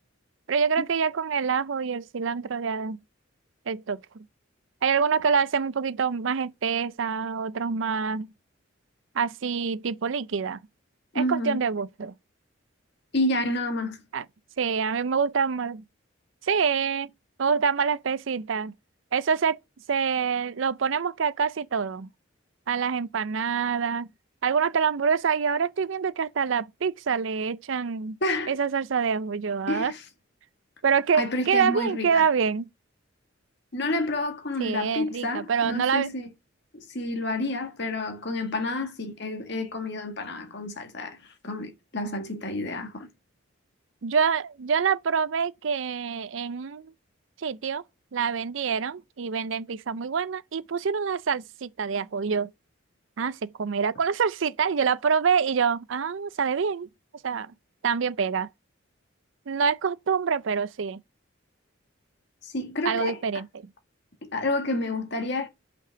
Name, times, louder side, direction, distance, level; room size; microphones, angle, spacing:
voice 1, 0.5-3.0 3.7-4.3 4.8-8.3 9.1-10.6 11.1-12.1 14.1-14.2 14.6-15.8 16.4-17.1 17.4-18.7 19.1-19.6 19.9-22.1 22.7-24.1 24.4-28.2 28.5-29.9 30.8-32.7 34.6-36.1 42.0-42.1 44.0-46.9 47.4-47.8 48.1-52.5 53.2-56.9 57.2-57.5 57.8-58.5 59.5-61.0 62.8-63.7, right 6 dB, 70° right, 0.5 m, -26 dB
voice 2, 11.1-11.6 13.1-14.0 28.2-28.5 29.7-30.0 31.1-32.2 33.7-36.3 36.7-43.1 62.4-63.2 64.2-65.5, left 2 dB, 55° left, 1.8 m, -29 dB
5.7 x 5.2 x 4.7 m
head